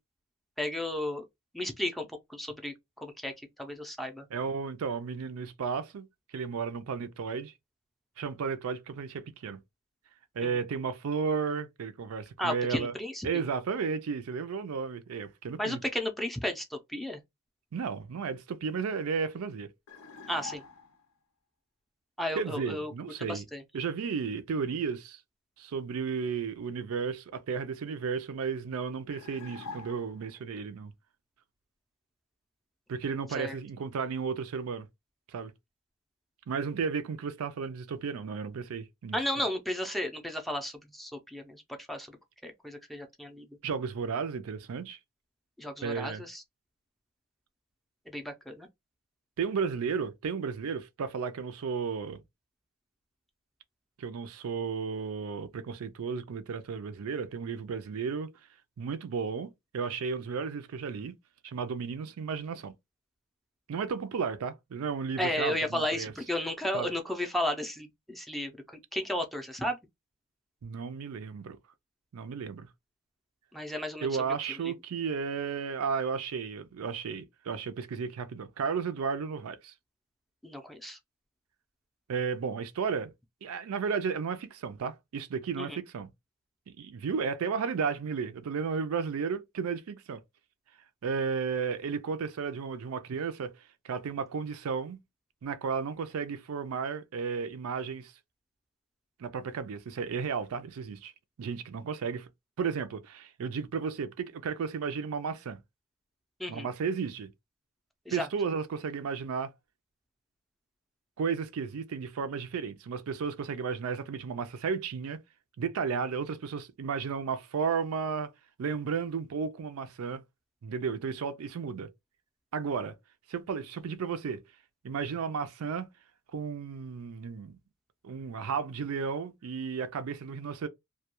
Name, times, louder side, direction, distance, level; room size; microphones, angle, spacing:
voice 1, 0.6-1.2 1.5-2.7 3.0-3.3 3.6-4.3 10.4-10.6 12.4-13.4 15.6-17.2 20.3-20.6 22.2-22.9 23.2-23.6 33.3-33.6 39.1-41.6 41.9-42.2 42.4-43.5 45.6-46.4 48.1-48.7 65.2-69.8 73.5-74.6 80.4-81.0 85.6-85.8 106.4-106.7 108.1-108.3, left 1 dB, ahead, 0.4 m, -34 dB
voice 2, 4.3-6.1 6.3-7.5 8.2-9.6 10.4-12.9 13.2-15.8 17.7-19.7 22.4-23.5 23.7-25.2 25.6-30.9 32.9-34.9 35.3-35.5 36.5-39.2 43.6-45.0 45.8-46.2 49.4-52.2 54.0-58.3 58.8-61.1 61.4-62.7 63.7-66.1 66.7-66.9 70.6-71.6 72.1-72.7 74.0-79.7 82.1-83.1 83.4-86.1 86.7-90.2 91.0-93.5 93.8-95.0 95.4-98.1 99.2-101.1 101.4-102.3 102.6-105.6 106.5-107.3 108.1-109.5 111.2-115.2 115.6-118.3 118.6-120.2 120.6-121.9 122.5-122.9 123.3-124.4 124.8-125.9 126.3-127.6 128.0-130.7, right 5 dB, 75° right, 0.4 m, -33 dB
sound 1, 19.9-21.1 29.1-30.4, left 4 dB, 90° left, 0.6 m, -45 dB
2.3 x 2.2 x 2.9 m
head